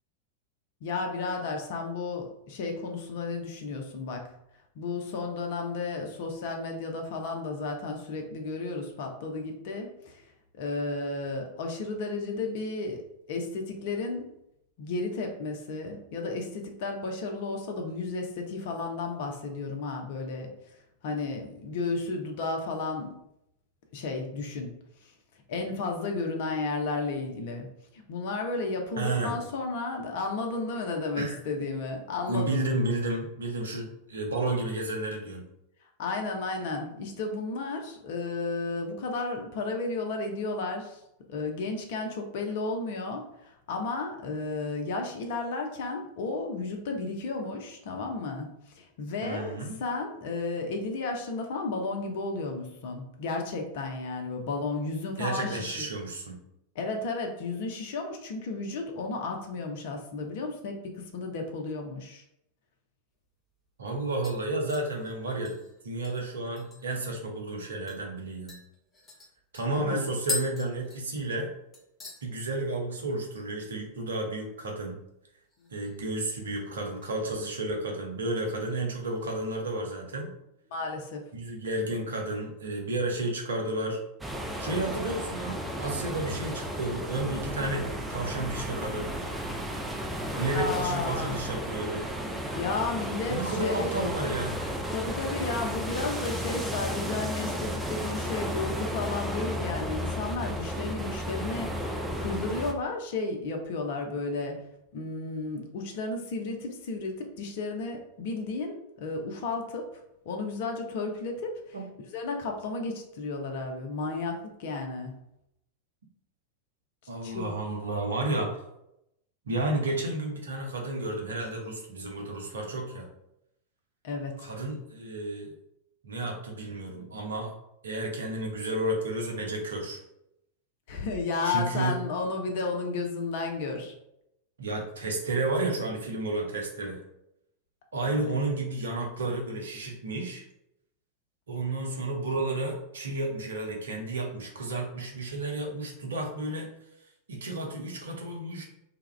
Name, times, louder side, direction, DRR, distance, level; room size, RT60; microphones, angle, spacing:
voice 1, 0.8-4.2 4.8-10.2 10.5-13.0 13.3-14.3 14.8-20.5 21.0-23.1 23.9-24.7 25.0-25.1 25.5-27.7 27.9-32.7 36.0-41.0 41.3-55.9 56.8-62.2 69.7-70.0 80.7-81.2 90.0-91.4 92.5-93.9 94.9-104.6 104.9-109.9 110.3-111.8 112.1-115.1 117.2-117.5 124.0-124.5 130.9-133.9, left 3 dB, 50° left, 3 dB, 0.5 m, -33 dB
voice 2, 29.0-29.4 31.2-31.4 32.3-35.4 49.2-49.8 55.2-56.4 63.8-65.6 65.8-68.6 69.5-71.5 72.2-75.0 75.7-80.3 81.3-84.0 84.6-89.1 90.4-92.1 93.3-94.7 111.7-111.9 117.1-118.6 119.5-123.1 124.4-125.5 126.0-127.5 127.8-130.0 131.4-132.0 134.6-137.0 137.9-140.4 141.5-146.7 147.3-148.6, right 2 dB, 70° right, 1 dB, 0.6 m, -32 dB
sound 1, 63.1-63.2 63.6-63.9 64.2-67.1 67.4-67.5 67.9-68.0 68.5-71.5 71.7-72.2 72.6-73.0 73.2-73.3 75.4-76.1 76.4-77.1 77.5-77.8 78.4-79.3 79.6-79.7, left 3 dB, 20° left, 0.7 m, -41 dB
sound 2, 84.2-102.7, equal, 5° right, 0.3 m, -33 dB
2.3 x 2.0 x 3.1 m, 0.80 s
figure-of-eight pair, 90°, 0 cm